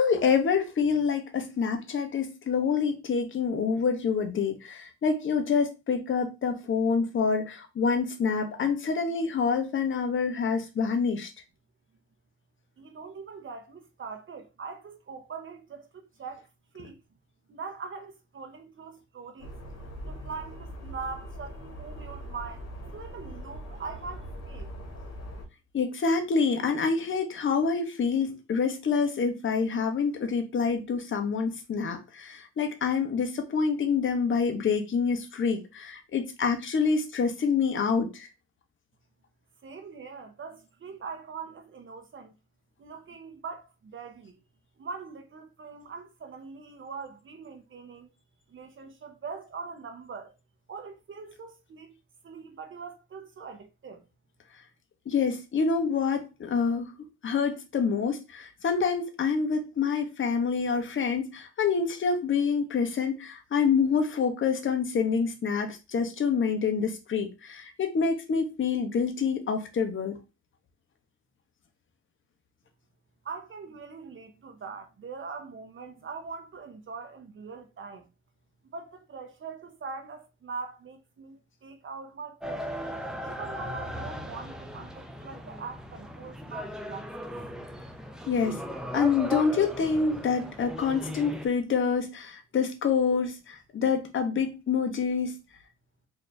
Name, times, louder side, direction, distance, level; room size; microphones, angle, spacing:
voice 1, 0.0-11.3 25.7-38.3 55.1-70.2 88.3-88.6 88.9-95.4, left 5 dB, 40° left, 0.9 m, -27 dB
voice 2, 12.8-16.5 16.7-17.0 17.5-19.5 20.0-22.7 22.9-24.7 39.6-42.3 42.8-44.4 44.8-48.1 48.5-50.3 50.7-51.9 52.2-54.0 73.2-78.1 78.7-82.7 83.2-87.3, right 5 dB, 40° right, 0.7 m, -42 dB
sound 1, 19.4-25.4, equal, 60° left, 1.8 m, -41 dB
sound 2, 82.4-91.5, equal, ahead, 0.6 m, -38 dB
4.1 x 2.7 x 3.2 m
cardioid pair, 90°, 30 cm